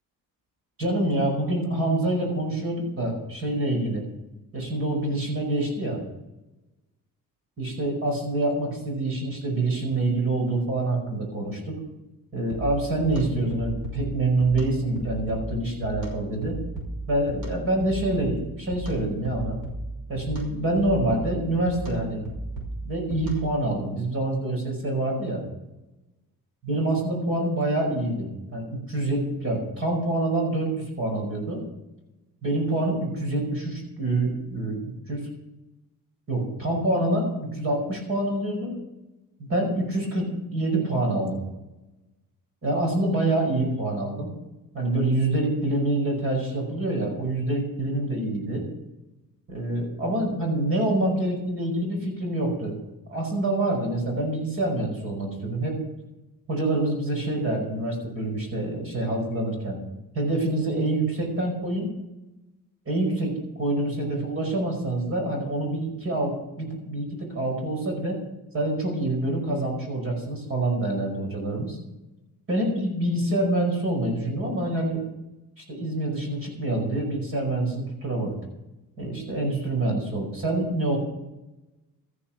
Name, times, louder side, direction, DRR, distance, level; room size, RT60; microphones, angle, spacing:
voice 1, 0.8-4.0 4.5-6.0 7.6-11.8 12.3-16.6 17.1-19.6 20.1-22.2 22.8-25.4 26.6-31.6 32.4-35.2 36.3-38.7 39.5-41.4 42.6-44.3 44.7-48.6 49.5-52.8 53.1-55.8 56.5-59.8 60.1-61.9 62.8-68.2 68.5-71.8 72.5-75.0 75.6-78.4 79.0-81.0, right 1 dB, 40° right, 1 dB, 5.1 m, -26 dB
sound 1, 12.5-23.6, right 2 dB, 85° right, 5.8 m, -36 dB
14.0 x 10.5 x 6.1 m, 0.99 s
wide cardioid pair, 170°, 34 cm